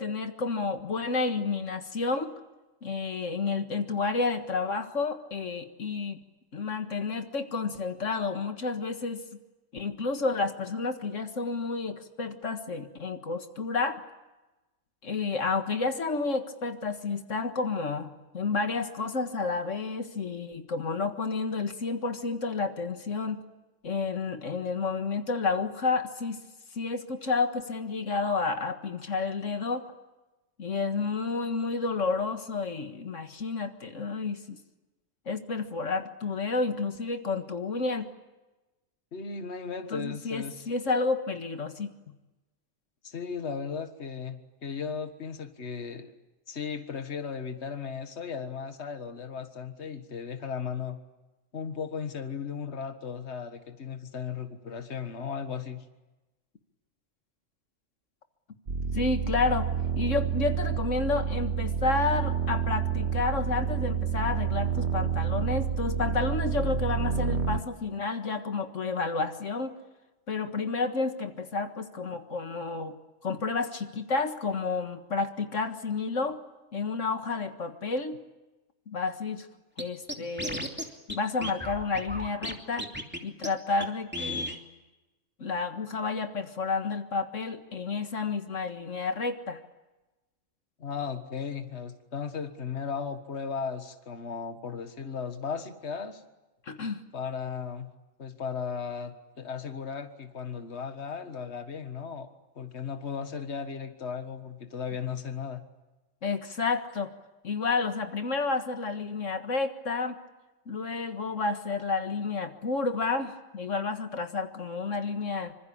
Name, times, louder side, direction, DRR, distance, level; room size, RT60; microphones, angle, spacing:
voice 1, 0.0-2.4 2.8-6.2 6.5-9.2 9.7-14.0 15.0-23.4 23.8-26.4 26.7-29.8 30.6-34.6 35.3-38.1 39.9-41.9 58.9-69.8 70.3-76.4 76.7-78.2 78.9-79.5 79.8-80.7 81.1-82.9 83.2-84.5 85.4-89.6 96.7-97.0 106.2-107.1 107.4-110.2 110.7-115.5, left 4 dB, 80° left, 7 dB, 2.0 m, -30 dB
voice 2, 39.1-40.6 43.0-46.1 46.5-51.0 51.5-55.8 90.8-96.2 97.1-97.9 98.2-102.3 102.6-105.6, left 6 dB, 60° left, 8 dB, 1.9 m, -36 dB
sound 1, 58.7-67.6, right 6 dB, 60° right, 1.9 m, -29 dB
Scratching (performance technique), 79.8-79.9 80.1-80.8 81.1-81.2 81.4-82.5 82.8-83.2 83.4-83.5 83.8-83.9 84.1-84.6, equal, 10° right, 2.9 m, -34 dB
26.5 x 26.0 x 8.7 m, 1.1 s
omnidirectional pair, 1.3 m